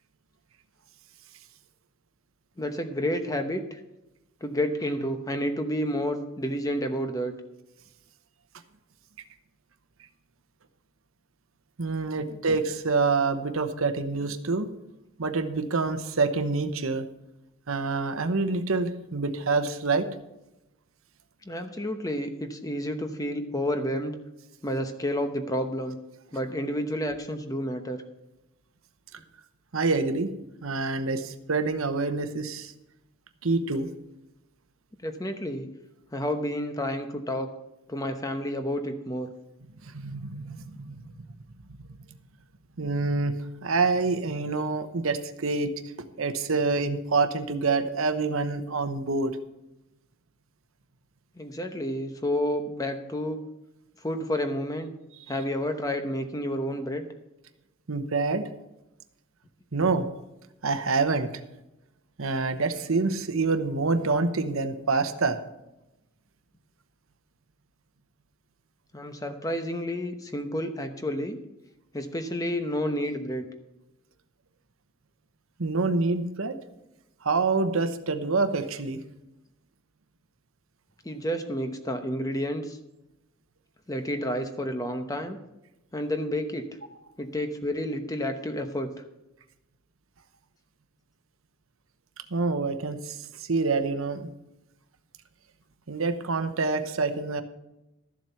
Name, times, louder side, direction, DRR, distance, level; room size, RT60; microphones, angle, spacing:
voice 1, 2.6-3.8 4.4-7.3 21.5-24.2 24.6-26.0 26.3-28.0 35.0-35.7 36.1-37.5 37.9-39.3 51.4-53.4 54.0-54.9 55.3-57.1 68.9-71.4 71.9-73.5 81.0-82.8 83.9-85.4 85.9-86.7 87.2-88.9, equal, 15° left, 7 dB, 0.9 m, -30 dB
voice 2, 11.8-14.7 15.2-17.1 17.7-20.1 29.7-30.3 30.6-32.7 33.4-33.9 39.8-41.3 41.7-41.8 42.8-43.3 43.6-45.7 46.2-49.3 57.9-58.5 59.7-60.1 60.6-61.3 62.2-65.4 75.6-76.6 77.2-79.0 92.3-94.3 95.9-97.4, right 3 dB, 75° right, 9 dB, 0.9 m, -26 dB
13.0 x 7.6 x 5.6 m, 0.93 s
head